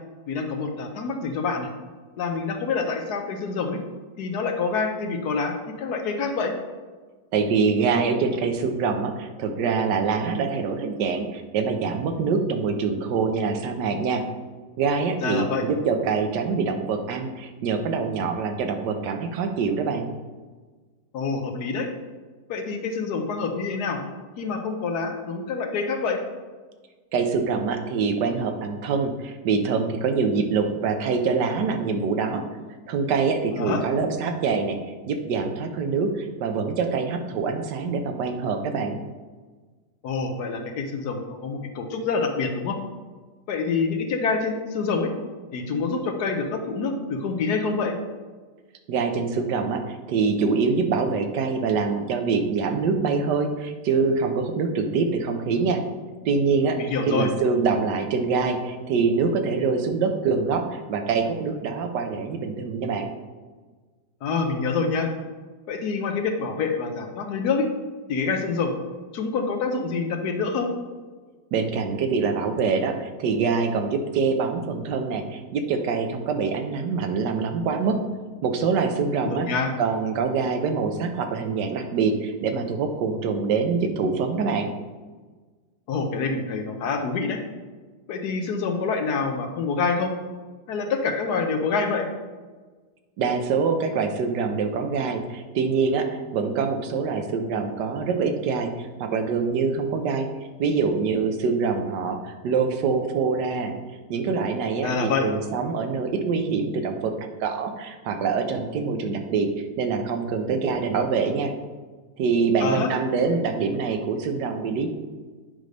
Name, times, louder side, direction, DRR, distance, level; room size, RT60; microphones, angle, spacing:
voice 1, 0.3-1.7 2.2-3.8 4.2-6.5 15.2-15.6 21.1-21.9 22.5-24.0 24.4-26.2 33.5-33.8 40.0-42.8 43.5-45.1 45.5-47.9 56.8-57.3 64.2-65.1 65.7-67.7 68.1-68.7 69.1-70.7 79.2-79.7 85.9-87.4 88.1-90.1 90.7-92.1 104.8-105.2 112.6-112.9, left 4 dB, 75° left, 4 dB, 1.3 m, -26 dB
voice 2, 7.3-14.2 14.8-20.1 27.1-32.4 32.9-34.8 35.1-39.0 48.9-55.8 56.2-56.8 57.1-63.1 71.5-78.0 78.4-79.5 79.8-84.7 93.2-100.3 100.6-103.7 104.1-107.1 107.4-111.5 112.2-114.9, right 5 dB, 90° right, 6 dB, 1.4 m, -25 dB
7.9 x 3.3 x 5.1 m, 1.4 s
omnidirectional pair, 1.8 m